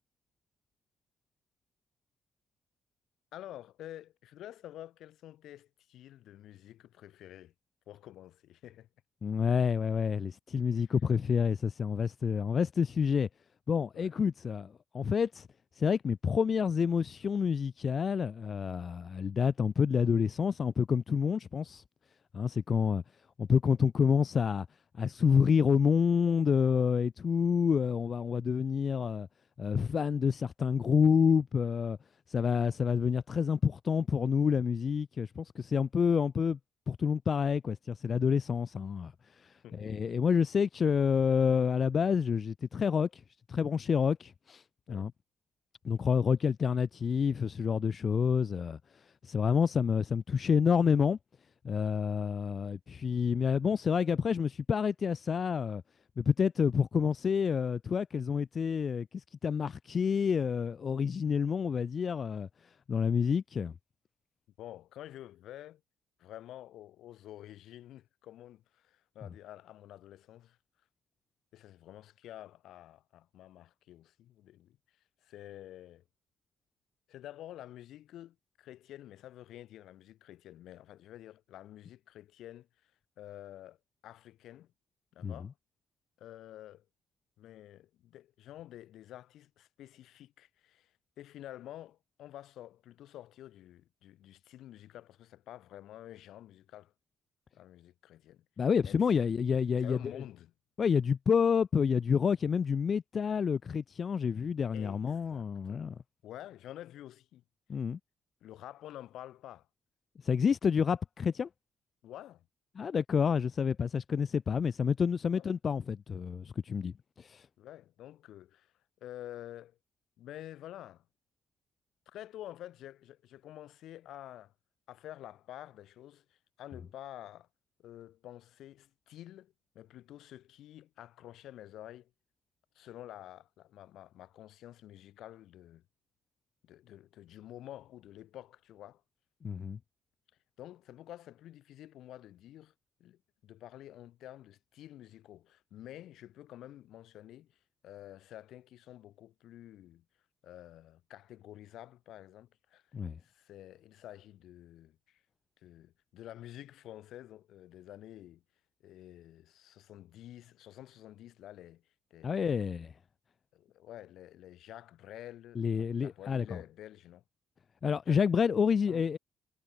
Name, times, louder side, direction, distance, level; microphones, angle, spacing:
voice 1, 3.3-7.5 7.9-8.9 10.7-10.9 13.9-14.1 39.6-39.9 44.9-45.1 64.6-65.8 66.2-70.6 71.5-74.8 75.2-76.0 77.1-82.9 83.2-83.8 84.0-84.7 85.1-85.5 86.2-86.8 87.4-96.9 97.5-98.4 98.8-99.3 99.8-100.5 104.7-105.8 106.2-107.4 108.4-109.7 112.0-112.5 115.3-115.5 117.6-118.7 119.0-119.8 120.2-121.0 122.1-124.5 124.9-127.5 127.8-132.1 132.7-135.8 136.6-139.0 140.6-142.7 143.0-147.5 147.8-150.0 150.4-152.8 153.2-155.2 155.6-158.4 158.8-161.8 162.1-162.7 163.5-167.2 168.1-168.2 168.9-169.0, left 13 dB, 80° left, 3.3 m, -49 dB
voice 2, 9.2-13.3 13.7-15.5 15.8-21.8 22.3-23.0 23.4-24.7 25.0-29.3 29.6-32.0 32.3-36.6 36.9-43.1 43.5-44.6 44.9-45.1 45.8-51.2 51.6-55.8 56.2-62.5 62.9-63.7 85.2-85.3 98.6-100.2 100.8-106.0 107.7-108.0 110.2-111.5 112.8-117.5 139.4-139.8 152.9-153.2 162.2-162.9 165.6-166.6 167.8-169.2, left 6 dB, 45° left, 0.5 m, -28 dB
cardioid pair, 90°, 0 cm